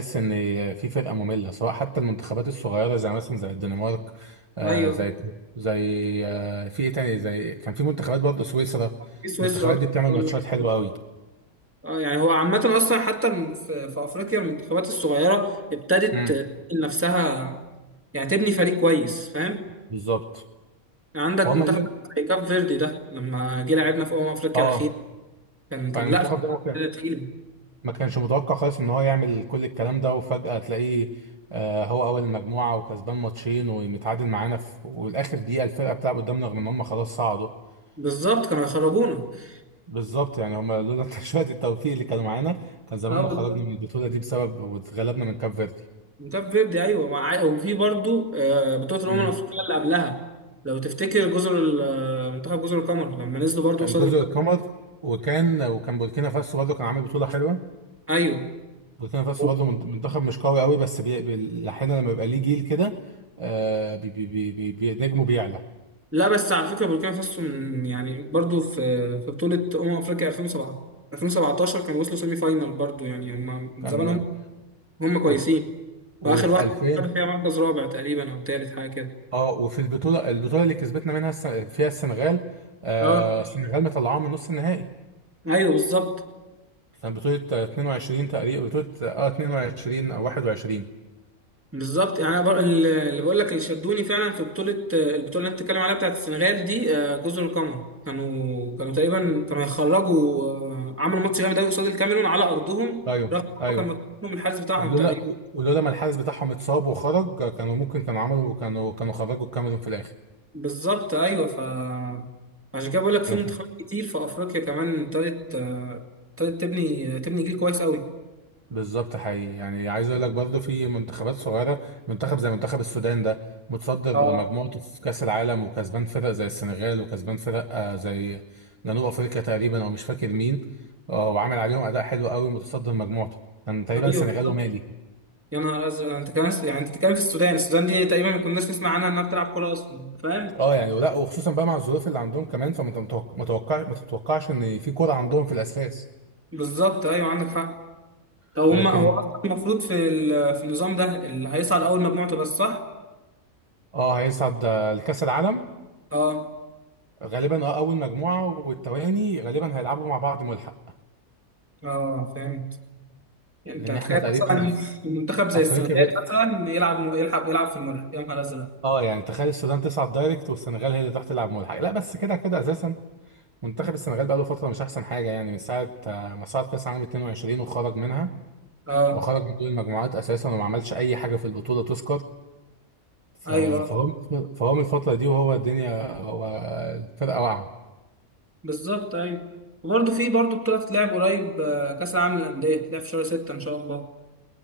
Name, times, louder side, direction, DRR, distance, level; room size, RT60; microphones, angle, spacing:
voice 1, 0.0-8.9 9.4-10.9 16.1-16.3 19.9-20.4 21.4-21.9 24.5-24.8 25.9-26.8 27.8-31.1 31.5-37.5 39.9-45.7 49.1-49.3 53.8-54.6 55.0-57.6 59.0-62.9 63.4-65.6 73.8-74.2 75.3-75.4 76.2-77.0 79.3-82.4 82.8-84.8 87.0-90.8 103.1-103.3 103.6-103.8 104.8-110.1 113.3-113.4 118.7-123.4 123.7-124.7 125.0-130.6 131.1-133.3 133.7-134.8 140.6-146.0 148.7-149.1 153.9-155.6 157.2-160.7 163.8-164.7 165.7-166.1 168.8-173.0 173.6-178.3 179.1-182.2 183.5-187.7, right 4 dB, 25° right, 4 dB, 0.8 m, -25 dB
voice 2, 4.6-5.0 9.2-9.8 10.1-10.7 11.8-17.6 18.1-19.7 21.1-21.8 22.2-24.9 25.7-26.3 26.7-27.3 38.0-39.6 43.1-43.7 46.2-50.2 50.6-54.1 58.1-58.5 59.4-59.5 66.1-70.8 71.1-74.2 75.0-75.6 76.2-76.7 77.0-79.1 83.0-83.2 85.4-86.2 91.7-103.0 103.3-103.4 103.7-104.0 104.2-105.1 110.5-112.3 112.7-116.0 116.4-118.1 124.1-124.4 134.0-134.6 135.5-140.6 146.5-147.8 148.6-152.8 156.1-156.5 161.8-162.6 163.7-168.7 178.9-179.2 183.5-183.9 188.6-189.5 189.8-194.0, right 1 dB, 10° right, 4 dB, 1.9 m, -24 dB
29.5 x 20.5 x 7.6 m, 1.1 s
omnidirectional pair, 1.5 m